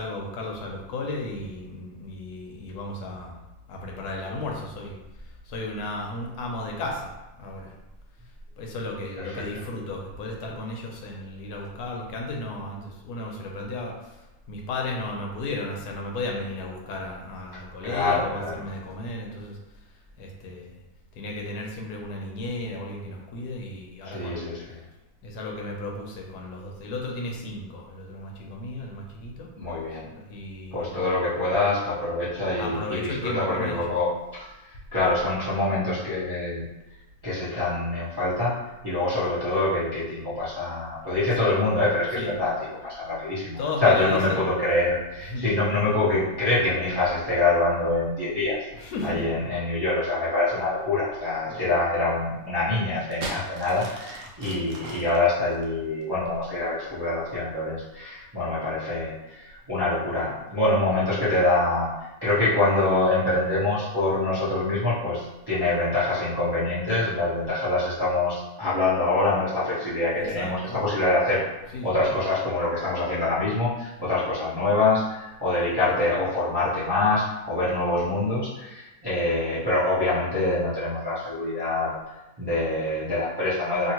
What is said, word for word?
Salgo a buscarlos al cole y, y, y vamos a, a preparar el almuerzo. Soy, soy una, un amo de casa ahora. Eso es lo que, lo que disfruto, poder estar con ellos en ir a buscar, que antes no, antes uno se lo planteaba. Mis padres no, no pudieron hacer, no me podían venir a buscar al colegio, a hacerme de comer, entonces este, tenía que tener siempre una niñera o alguien que nos cuide y ahora sí, sí, sí. Es algo que me propuse con los dos. El otro tiene cinco, el otro más chico mío, el más chiquito. Muy bien. Y pues todo lo que puedas aprovecha y, aprovecho y disfruta porque luego, claro, son, son momentos que, que se echan en falta y luego sobre todo que, que el tiempo pasa, lo dice todo el mundo, ¿eh? Pero es que sí. Es verdad, el tiempo pasa rapidísimo. Todo o sea, yo no me puedo creer, sí, no, no me puedo creer que mi hija se esté graduando en diez días ahí en, en New York, o sea, me parece una locura, o sea, era, era una niña hace, hace nada y, y ahora está allí, bueno, vamos a ir a ver su graduación, entonces, bueno, me parece una locura. Bueno, momentos que te da, creo que cuando emprendemos por nosotros mismos, pues tiene ventajas e inconvenientes. Las ventajas las estamos hablando ahora, esta flexibilidad que tenemos, esta posibilidad de hacer sí. Otras cosas como lo que estamos haciendo ahora mismo, otras cosas nuevas, o dedicarte o formarte más, o ver nuevos mundos, eh, pero obviamente no tenemos la seguridad de, de la empresa, ¿no? De la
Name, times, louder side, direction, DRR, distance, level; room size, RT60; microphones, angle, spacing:
voice 1, 0.0-3.4 3.7-5.0 5.5-7.7 8.6-14.1 14.5-19.6 20.2-20.8 21.2-24.5 25.2-29.5 30.1-31.1 32.6-33.9 41.3-41.4 42.1-42.3 43.6-44.5 45.1-45.5 48.7-49.3 50.6-50.7 51.4-51.7 70.1-70.8 71.7-72.2, left 2 dB, 85° left, 0 dB, 1.2 m, -34 dB
voice 2, 9.2-9.6 17.8-18.6 24.0-24.8 29.6-30.1 30.7-34.1 34.9-36.7 37.2-38.6 38.8-48.6 49.0-61.9 62.2-71.4 71.8-81.9 82.4-83.9, left 2 dB, 20° right, -11 dB, 0.7 m, -25 dB
sound 1, 52.9-56.6 57.4-57.8, right 2 dB, 75° right, 0.5 m, -39 dB
2.8 x 2.8 x 2.9 m, 1.0 s
omnidirectional pair, 1.7 m